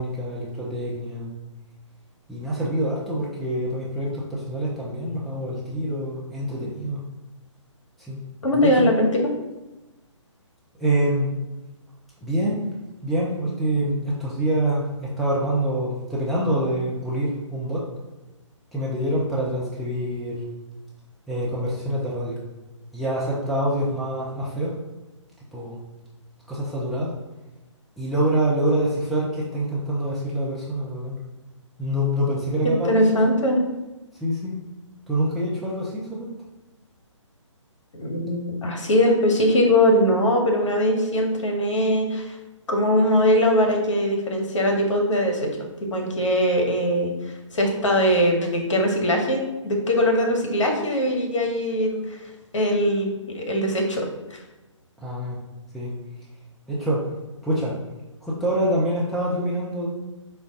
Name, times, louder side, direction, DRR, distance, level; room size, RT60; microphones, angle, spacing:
voice 1, 0.0-1.3 2.3-7.0 8.1-8.2 8.5-8.9 10.8-11.3 12.2-12.6 13.0-17.9 18.7-20.4 21.3-22.4 22.9-24.8 25.5-25.8 26.5-27.1 28.0-31.2 31.8-33.2 34.2-34.6 35.1-36.3 55.0-55.4 55.7-55.9 56.7-57.0 57.4-57.8 58.2-59.9, right 1 dB, ahead, -7 dB, 0.5 m, -26 dB
voice 2, 8.4-9.2 32.6-33.6 37.9-42.3 42.7-45.5 45.9-47.1 47.5-52.2 52.5-54.4, equal, 70° left, 1 dB, 1.1 m, -21 dB
5.0 x 2.3 x 3.7 m, 1.1 s
figure-of-eight pair, 140°, 16 cm